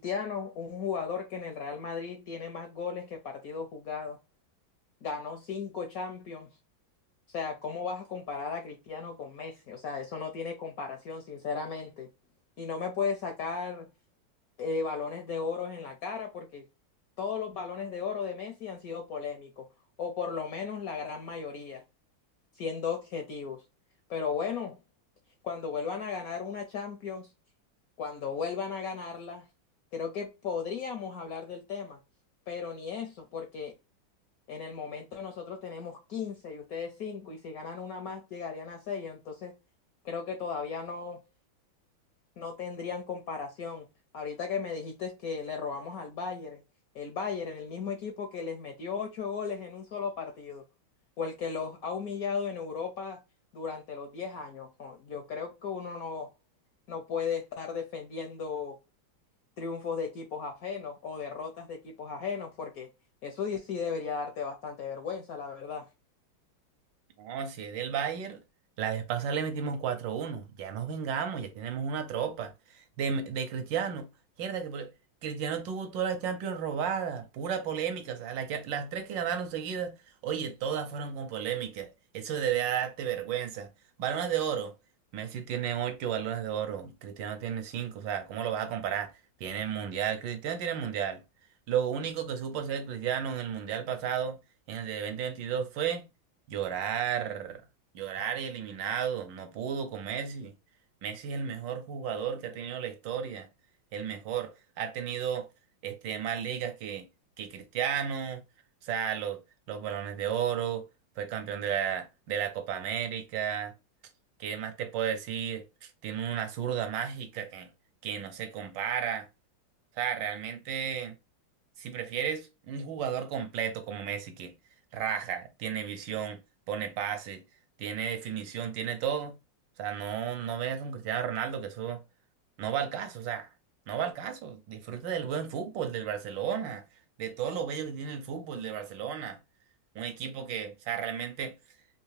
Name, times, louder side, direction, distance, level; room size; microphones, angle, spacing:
voice 1, 0.0-4.2 5.0-6.5 7.3-12.1 12.6-13.9 14.6-16.7 17.2-19.7 20.0-21.8 22.5-23.6 24.1-24.8 25.4-27.3 28.0-29.5 29.9-32.0 32.5-33.8 34.5-39.5 40.0-41.2 42.4-43.9 44.1-46.6 46.9-50.6 51.2-53.2 53.5-56.3 56.9-58.8 59.6-62.9 63.2-65.9, left 5 dB, 70° left, 0.9 m, -36 dB
voice 2, 67.2-68.4 68.8-74.1 74.4-74.9 75.2-79.9 80.2-83.7 84.0-84.7 85.1-89.1 89.4-91.2 91.7-94.4 94.7-96.1 96.5-97.6 97.9-100.5 101.0-103.5 103.9-105.5 105.8-107.1 107.4-108.4 108.8-109.4 109.7-110.8 111.2-113.7 114.4-117.7 118.0-119.3 120.0-121.1 121.8-124.5 124.9-126.4 126.7-127.4 127.8-129.4 129.8-132.0 132.6-133.5 133.9-136.8 137.2-139.4 139.9-141.5, right 8 dB, 75° right, 1.3 m, -33 dB
3.5 x 2.8 x 3.1 m
omnidirectional pair, 2.1 m